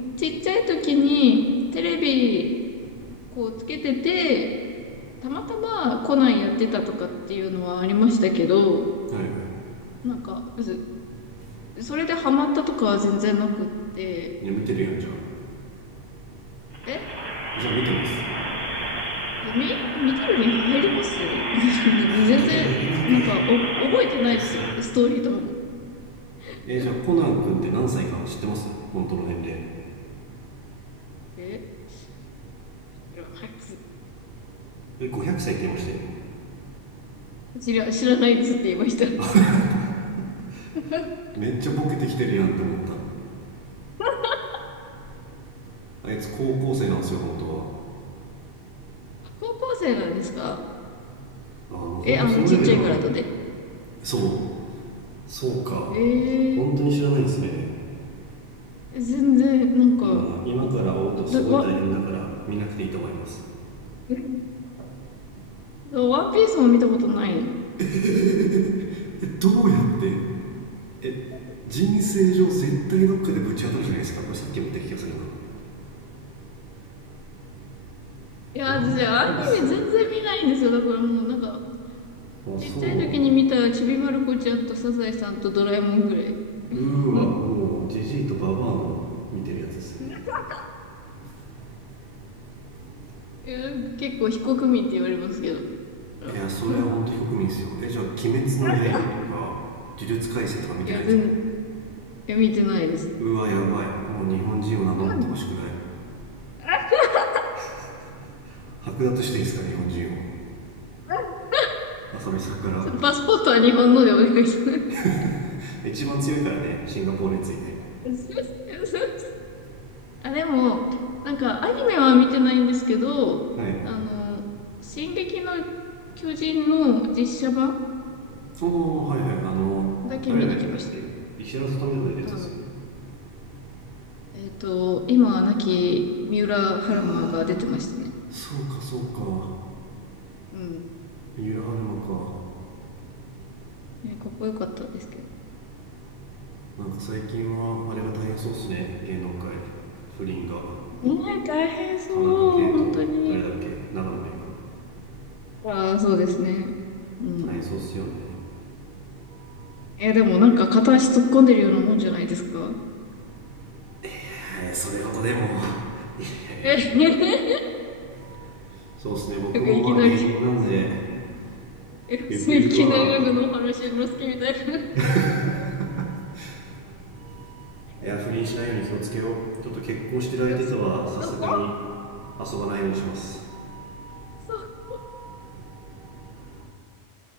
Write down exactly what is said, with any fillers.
ちっちゃい時にテレビこうつけててたまたまコナンやってたとかっていうのはありましたけど、はい、なんかそれでハマったとかは全然なくって。見てるやんじゃん。え？じゃあ見てます。見, 見てるに入ります？全然なんかお覚えてないですよ、ストーリーとかも。えー、じゃあコナン君って何歳か知ってます？本当の年齢。え？え、ごひゃくさいって言いましたよ。知ら、知らないですって言いました。めっちゃボケてきてるやんって思った。あいつ高校生なんですよ、本当は。高校生なんですか？あえ、あのちっちゃいからとで。そう。そうか。えー、本当に知らないですね。全然なんか。今から会おうとすごい大変だから見なくていいと思います。え？ワンピースも見たことない。えー、どうやって？え、人生上絶対どっかでぶち当たるじゃないですか。これさっきも言った気がするな。いや、私アニメ全然見ないんですよ。だからもうなんかちっちゃい時に見たちびまる子ちゃんとサザエさんとドラえもんぐらい。うわ、もうジジイとババアの見てるやつですね。結構非国民って言われますけど。いや、それは本当に非国民ですよ。え、じゃあ鬼滅の刃とか呪術廻戦とか見てないですか？いや、見てないです。うわ、やばい。もう日本人を名乗ってほしくない。剥奪していいですか、日本人を。あさみさんから。パスポートは日本のでお願いします。一番強いからね、シンガポールについて。あ、でも、なんかアニメは見てないんですけど、はい、あの進撃の巨人の実写版。そう、はいはい、あのだけ見に来ました。石原さとみのやつですよ。えっと、今は亡き三浦春馬が出てましたね。そうか、そうか。うん。三浦春馬か。ね、かっこよかったですけど。なんか最近はあれが大変そうですね、芸能界。不倫が。ね、大変そう、本当に。誰だっけ、長野メイク。ああ、そうですね。うん。大変そうっすよね。え、でもなんか片足突っ込んでるようなもんじゃないですか。えー、それほどでも。そうですね、僕もいきなりなんで。え、いきなりなんか野原しんのすけみたいな。いや、不倫しないように気をつけよう。ちょっと結婚してる相手とはさすがに遊ばないようにします。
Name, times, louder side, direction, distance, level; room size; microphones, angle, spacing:
voice 1, 0.2-1.4 1.7-2.4 3.4-4.5 5.2-8.8 10.0-10.8 11.8-13.7 14.0-14.3 16.9-17.0 19.4-22.7 23.1-25.5 26.4-26.9 31.4-31.6 33.2-33.5 37.6-39.1 40.7-41.1 44.0-44.4 49.4-50.6 52.0-53.2 55.9-56.6 58.9-60.2 60.6-60.8 61.3-61.6 64.1-64.4 65.9-67.5 78.5-81.6 82.6-86.3 86.7-87.3 90.0-90.7 93.4-95.6 96.2-96.4 96.7-96.9 98.6-99.1 100.9-101.3 102.3-103.0 105.0-105.3 106.6-107.4 111.1-111.7 112.9-114.8 118.0-119.1 120.2-120.8 121.2-123.4 123.8-124.4 124.9-125.6 126.2-127.7 130.0-130.8 132.3-132.5 134.3-138.1 140.5-140.8 144.0-145.3 151.0-153.4 155.6-156.7 157.2-157.7 160.0-162.8 166.6-167.6 169.5-170.1 172.1-174.8 178.0-178.1 181.2-181.6 184.5-184.7, left 5 dB, 80° left, 0.9 m, -21 dB
voice 2, 14.4-15.1 17.6-18.0 22.1-23.3 24.3-24.7 26.7-28.6 28.9-29.6 35.0-36.0 39.2-39.9 40.2-40.3 41.4-43.0 46.0-47.6 51.7-52.9 54.0-54.4 55.4-55.9 56.6-57.7 60.0-63.2 67.8-68.7 69.2-70.3 71.0-71.2 71.7-75.2 78.7-79.0 79.3-79.7 82.5-83.1 86.7-89.0 89.3-89.7 96.3-99.5 100.0-101.1 103.2-105.7 108.9-110.1 112.2-112.9 114.9-115.4 115.8-117.7 123.6-123.8 128.6-129.9 130.3-130.6 131.5-132.3 136.9-137.6 138.4-139.4 141.4-142.2 146.8-149.6 150.2-150.6 152.2-153.0 153.3-154.3 157.4-158.1 164.0-165.8 166.2-166.8 169.0-171.0 172.3-173.2 174.9-176.1 178.0-179.4 179.7-181.7 182.4-183.1, right 4 dB, 55° right, 0.9 m, -25 dB
sound 1, 16.7-24.7, right 1 dB, 25° right, 0.8 m, -30 dB
11.0 x 9.4 x 2.4 m
omnidirectional pair, 1.2 m